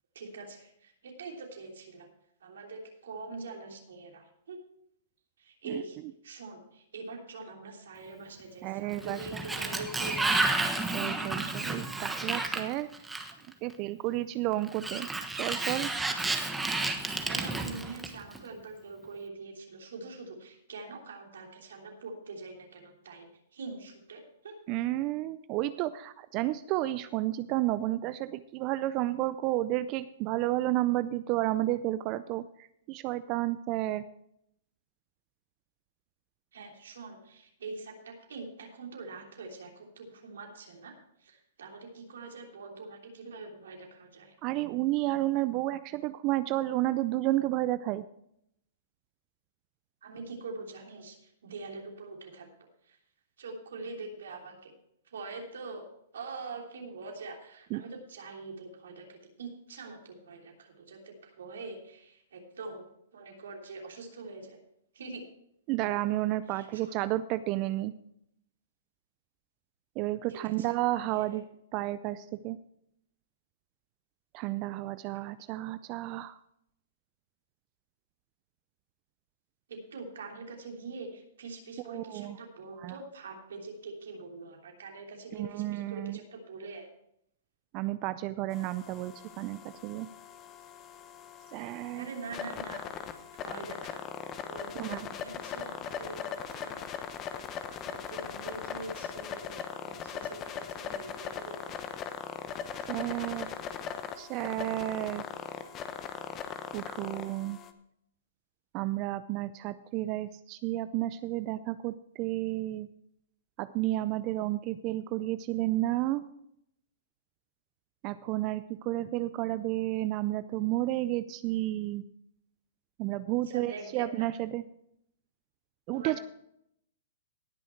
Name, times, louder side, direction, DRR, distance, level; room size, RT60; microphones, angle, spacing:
voice 1, 0.1-2.1 2.4-4.6 5.4-6.0 6.2-10.5 17.1-24.5 36.5-40.9 41.2-44.3 50.0-52.5 52.9-53.0 53.4-54.7 55.1-55.9 56.1-62.8 63.1-64.6 64.9-65.2 66.5-67.0 70.3-70.7 71.1-71.3 79.7-86.9 91.9-94.0 94.5-97.0 97.7-101.8 123.4-124.3 125.9-126.2, right 3 dB, 80° right, 1 dB, 3.1 m, -44 dB
voice 2, 8.6-9.4 10.9-12.9 13.6-15.1 15.3-15.9 24.7-32.4 32.9-34.0 44.4-48.0 57.7-57.8 65.7-67.9 70.0-71.4 71.7-72.6 74.3-76.4 81.9-82.4 82.8-83.0 85.3-86.2 87.7-90.1 91.5-92.1 94.8-95.1 102.9-103.5 104.2-105.2 106.7-107.6 108.7-112.9 113.6-116.2 118.0-122.0 123.0-124.6 125.9-126.2, right 16 dB, 40° right, 14 dB, 0.4 m, -31 dB
Sliding door, 8.9-13.5 14.7-18.4, right 2 dB, 10° right, 1.3 m, -31 dB
sound 1, 88.5-107.7, left 8 dB, 30° left, 1.1 m, -40 dB
18.0 x 6.2 x 4.6 m, 0.75 s
hypercardioid pair, 130°, 0 cm